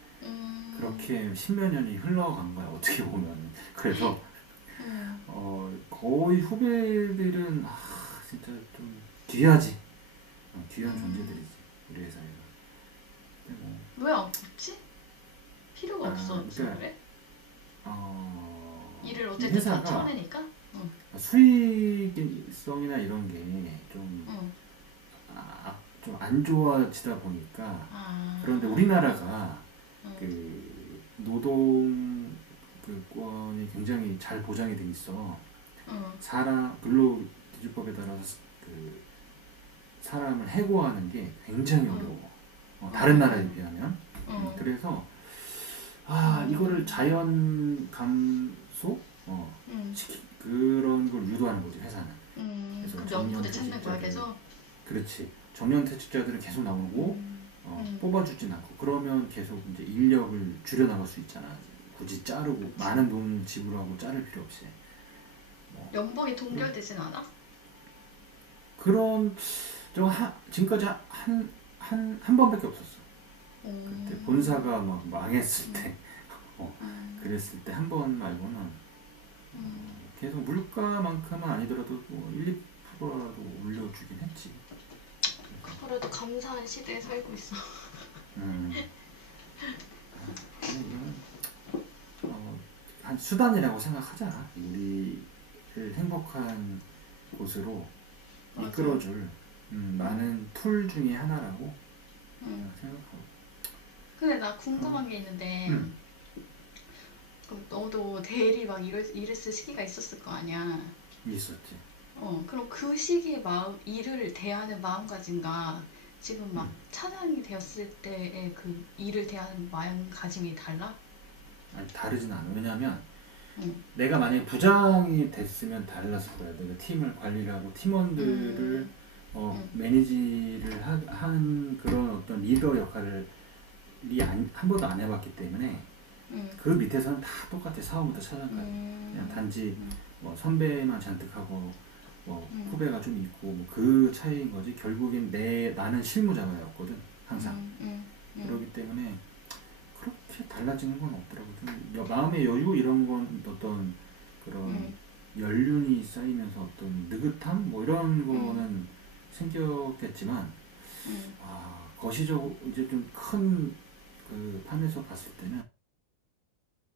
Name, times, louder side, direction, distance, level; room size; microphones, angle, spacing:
voice 1, 0.2-1.1 3.9-4.1 4.8-5.2 10.8-11.4 14.0-14.3 14.6-14.7 15.8-16.9 19.0-20.5 20.7-20.9 24.3-24.5 27.9-29.1 30.0-30.3 35.9-36.2 41.9-42.1 42.9-43.5 44.3-44.6 46.2-47.0 49.7-50.0 52.4-54.3 56.9-57.4 57.8-58.0 62.9-63.0 65.9-67.2 73.6-74.6 75.7-75.9 76.8-77.3 79.6-79.9 85.2-85.3 85.6-87.8 88.7-88.8 89.6-89.8 90.6-90.8 91.7-91.8 98.6-99.0 100.0-100.2 102.4-102.7 104.2-105.9 107.5-110.9 112.2-115.8 116.2-116.7 116.9-120.9 123.6-123.8 128.2-128.9 129.5-129.7 136.3-136.6 138.5-139.5 139.8-139.9 142.5-142.8 147.4-148.0 148.4-148.6 154.7-154.9 158.3-158.6 161.1-161.3, left 4 dB, 60° left, 1.9 m, -35 dB
voice 2, 0.8-3.5 3.8-4.2 4.7-8.2 8.5-9.0 9.3-9.7 10.5-11.4 12.0-12.3 13.5-13.8 16.0-16.8 17.9-18.8 19.4-20.1 21.2-24.3 25.4-25.8 26.0-27.8 28.4-29.6 30.2-30.7 31.2-32.3 32.9-35.4 36.2-37.2 37.6-38.3 38.7-38.9 40.1-42.2 42.8-43.9 44.4-45.0 45.4-48.5 48.8-49.0 49.3-49.5 50.0-50.2 50.4-52.1 52.9-54.2 54.9-55.3 55.6-57.2 57.6-61.1 61.3-61.6 62.0-64.4 65.8-65.9 66.5-66.7 68.8-71.5 71.8-72.7 74.3-75.9 76.6-76.7 77.2-78.7 80.2-82.6 83.0-83.9 84.2-84.3 88.4-88.8 90.2-90.3 90.7-91.2 92.3-92.6 93.0-95.2 95.8-96.8 97.4-97.8 98.6-99.3 99.7-101.7 102.6-103.0 104.8-105.0 105.7-105.9 111.3-111.5 116.6-116.7 121.7-123.0 124.0-128.8 129.3-133.2 134.0-135.8 136.6-138.5 139.1-139.7 140.2-141.7 142.3-142.5 142.7-147.0 147.3-147.5 148.4-149.2 150.0-150.1 150.5-153.9 154.5-154.9 155.4-158.9 159.4-160.5 161.4-163.7 164.3-165.6, right 7 dB, 45° right, 1.9 m, -29 dB
6.5 x 5.4 x 5.8 m
omnidirectional pair, 2.2 m